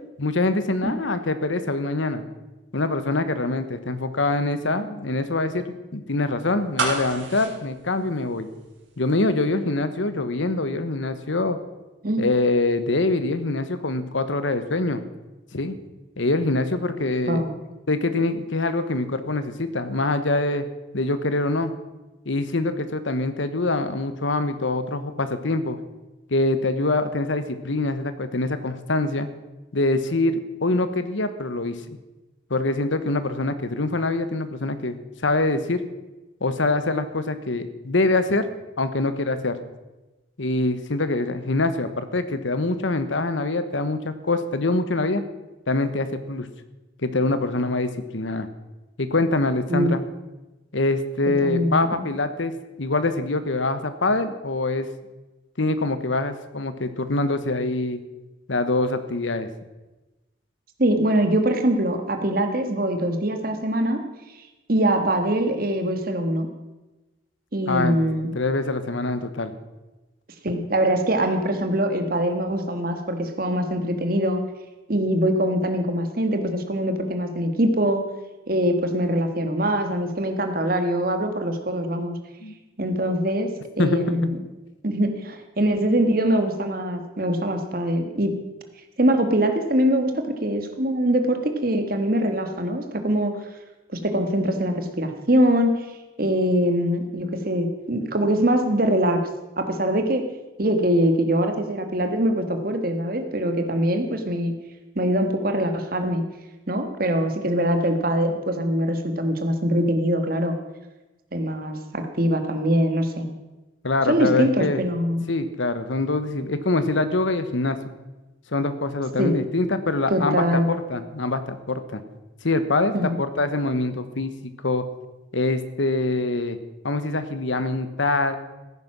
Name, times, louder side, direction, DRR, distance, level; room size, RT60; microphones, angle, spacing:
voice 1, 0.2-2.2 2.7-5.7 5.9-8.5 9.0-11.6 12.2-15.0 15.5-15.7 16.2-17.5 17.9-20.7 20.9-21.7 22.3-25.8 26.3-29.3 29.7-31.8 32.5-35.0 35.2-35.8 36.4-38.5 38.8-39.6 40.4-45.2 45.7-46.5 47.0-48.5 49.0-50.0 50.7-54.9 55.6-58.0 58.5-59.5 67.7-68.0 68.3-69.5 82.4-82.5 83.8-84.3 113.8-114.8 115.3-117.8 118.5-122.0 122.4-124.9 125.3-126.6 126.8-128.4, left 2 dB, 80° left, 11 dB, 1.2 m, -24 dB
sound 1, 6.8-8.8 9.1-9.2, right 3 dB, 75° right, 3.9 m, -29 dB
voice 2, 51.4-52.0 60.8-64.1 64.7-66.5 67.5-68.3 70.4-74.4 74.9-78.0 78.5-82.2 82.8-84.4 84.8-88.3 89.0-93.3 93.9-95.9 96.2-99.2 99.6-100.2 100.6-104.5 104.9-106.2 106.7-110.6 111.3-113.3 114.1-115.3 119.2-119.4 120.1-120.7 122.9-123.1, equal, 50° right, 6 dB, 1.6 m, -23 dB
15.5 x 9.5 x 6.1 m, 1.1 s
head